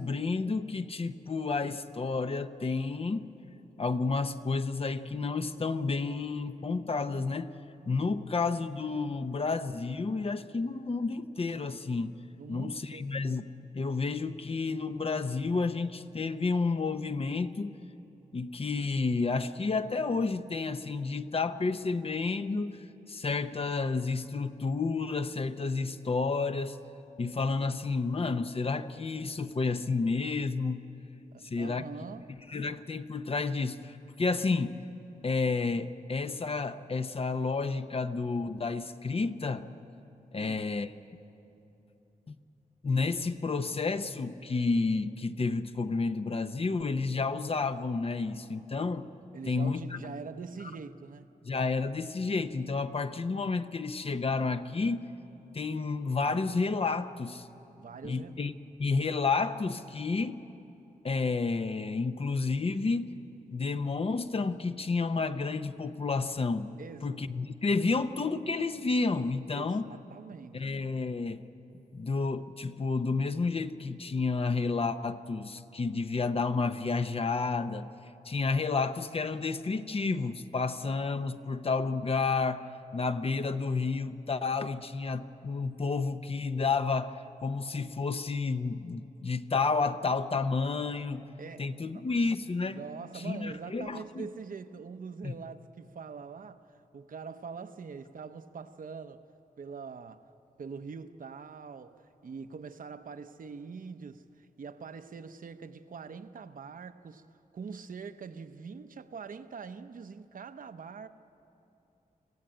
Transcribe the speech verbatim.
descobrindo que, tipo, a história tem algumas coisas aí que não estão bem contadas, né? No caso do Brasil e acho que no mundo inteiro, assim, não sei, mas eu vejo que no Brasil a gente teve um movimento e que acho que até hoje tem, assim, de estar percebendo certas estruturas, certas histórias e falando assim, mano, será que isso foi assim mesmo? Será que, Aham. o que será que tem por trás disso? Porque assim, é, essa essa lógica do, da escrita, nesse processo que, que teve o descobrimento do Brasil, eles já usavam, né, isso. Então, Eles tem já, uti- muita já era desse jeito, né? já era desse jeito. Então, a partir do momento que eles chegaram aqui, tem vários relatos. Vários E relatos. tem e relatos que, é, inclusive, demonstram que tinha uma grande população, porque escreviam tudo que eles viam. Então, Exatamente. do tipo do mesmo jeito que tinha relatos que devia dar uma viajada, tinha relatos que eram descritivos. Passamos por tal lugar, na beira do rio tal, e tinha um povo que dava como se fosse de tal a tal tamanho. Tem É, tudo isso, né? nossa, mano, é Tinha, eu exatamente acho. desse jeito. Um dos relatos que fala lá, o cara fala assim: "É, estávamos passando pela, pelo rio tal e começaram a aparecer índios e apareceram cerca de quarenta barcos com cerca de vinte a quarenta índios em cada barco.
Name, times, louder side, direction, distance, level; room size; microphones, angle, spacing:
voice 1, 0.0-3.3 3.8-7.5 7.9-12.2 12.5-13.5 13.7-17.8 18.3-26.8 27.2-30.8 31.4-31.9 32.5-34.8 35.2-39.7 40.3-41.2 42.3-42.4 42.8-49.1 49.5-49.8 51.4-55.1 55.5-57.5 58.0-58.5 58.8-60.5 61.0-63.2 63.5-66.7 67.0-69.9 70.5-71.5 71.9-77.9 78.2-82.6 82.9-91.3 91.6-92.8 93.1-94.3 95.2-95.4, left 4 dB, 40° left, 0.7 m, -31 dB
voice 2, 12.4-13.0 31.3-32.3 40.4-40.7 49.3-51.3 57.8-58.4 66.8-67.1 67.8-67.9 69.5-70.8 91.4-92.0 92.7-99.2 99.6-100.2 100.6-107.3 107.5-111.1, right 5 dB, 70° right, 0.8 m, -44 dB
25.5 x 15.5 x 8.9 m
wide cardioid pair, 125°, 15 cm